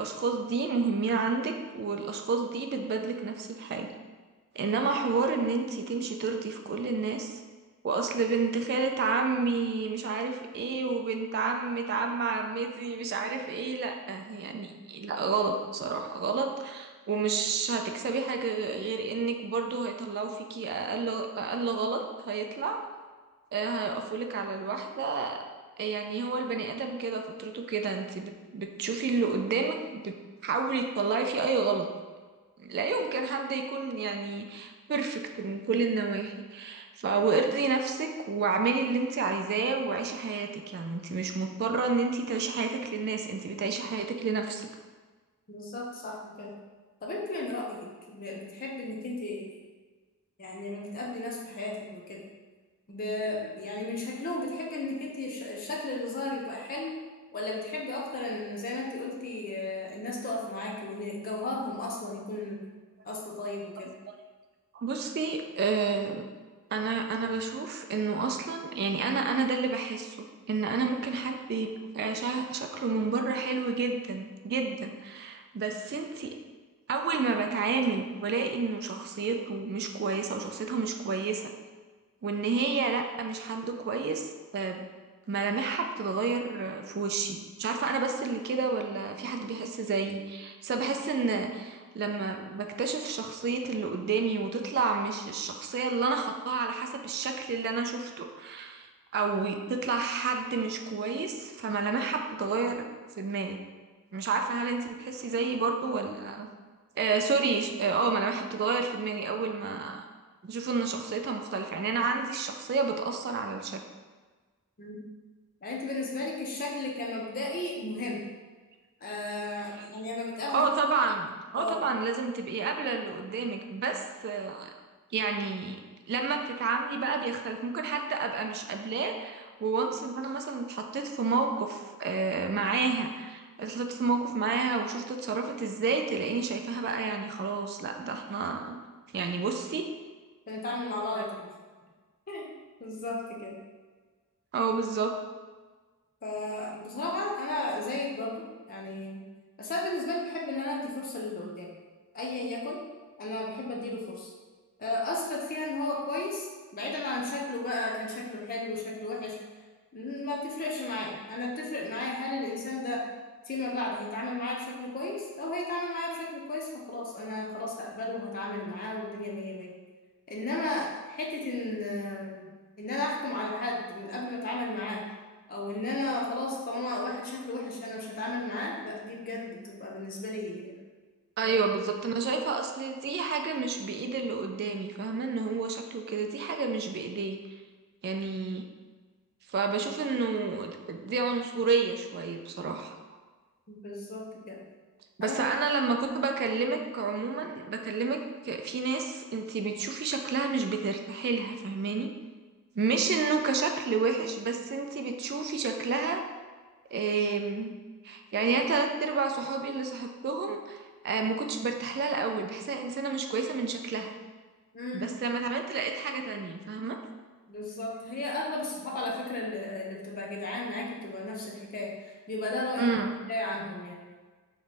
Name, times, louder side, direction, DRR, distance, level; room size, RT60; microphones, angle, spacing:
voice 1, 0.0-3.9 4.5-7.3 7.8-22.8 23.5-25.4 25.8-30.1 30.4-31.9 32.6-44.7 64.7-66.2 66.7-76.3 76.9-81.5 82.2-84.8 85.3-102.9 103.2-103.6 104.1-106.5 107.0-110.0 110.4-113.8 119.8-119.9 120.5-124.7 125.1-125.8 126.1-138.8 139.1-139.9 141.2-141.3 144.5-145.1 181.4-187.4 188.0-188.6 189.5-193.0 195.2-202.1 202.8-206.2 206.9-207.7 208.0-214.1 214.9-217.0 222.8-223.2, right 4 dB, 45° right, 4 dB, 0.3 m, -30 dB
voice 2, 45.5-46.5 47.0-49.4 50.4-52.2 52.9-56.9 57.3-62.6 63.0-63.9 114.8-115.0 115.6-118.2 119.0-120.6 121.5-121.8 140.5-141.5 142.3-142.5 142.8-143.5 146.2-149.2 149.6-151.7 152.1-152.8 153.2-154.3 154.8-159.4 159.9-163.0 163.5-169.7 170.3-172.5 172.8-175.0 175.5-180.7 181.4-181.5 193.7-194.6 195.2-195.4 214.7-215.1 217.5-222.9 223.3-224.0, left 2 dB, 40° left, -1 dB, 0.7 m, -34 dB
3.4 x 3.1 x 4.0 m, 1.4 s
head